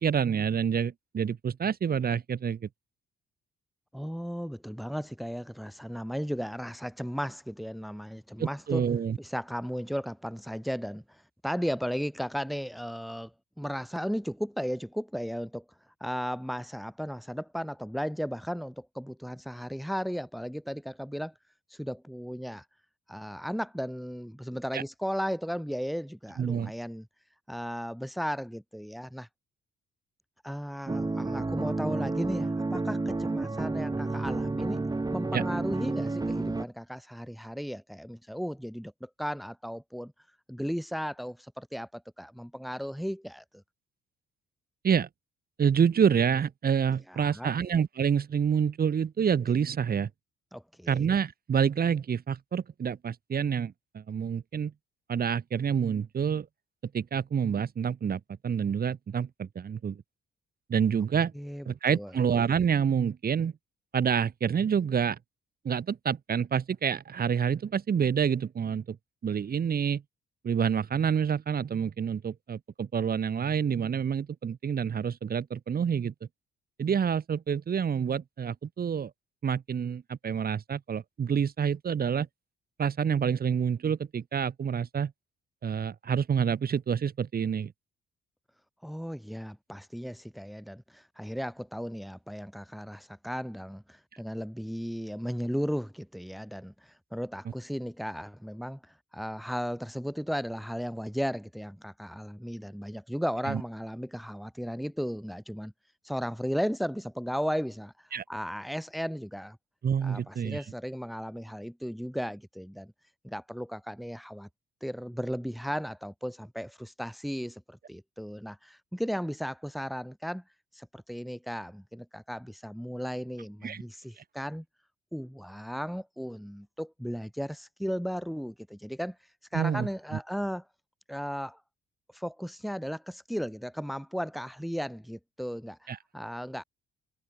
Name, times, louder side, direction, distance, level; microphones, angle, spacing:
voice 1, 0.0-2.7 8.4-9.2 24.7-24.8 26.4-26.7 35.3-35.4 44.8-45.1 45.6-50.1 50.9-54.7 55.1-56.5 56.9-60.0 60.7-61.3 61.7-63.5 63.9-65.2 65.6-69.0 69.2-70.0 70.4-76.1 76.8-79.1 79.4-82.3 82.8-85.1 85.6-87.7 103.5-103.6 108.1-108.2 109.8-110.6 123.6-123.8 129.5-129.9 135.9-136.0, right 7 dB, 50° right, 4.2 m, -28 dB
voice 2, 3.9-8.8 9.2-15.6 16.0-21.3 21.7-22.7 23.1-27.0 27.5-29.3 30.4-34.8 35.1-40.1 40.5-43.6 47.1-47.5 50.5-51.0 61.3-62.1 88.8-105.7 106.0-109.6 110.0-112.9 113.2-114.5 114.8-120.4 120.7-124.6 125.1-129.2 129.5-130.7 131.1-131.6 132.1-136.6, equal, ahead, 5.5 m, -35 dB
sound 1, 30.9-36.7, right 3 dB, 20° right, 3.7 m, -30 dB
cardioid pair, 90°, 20 cm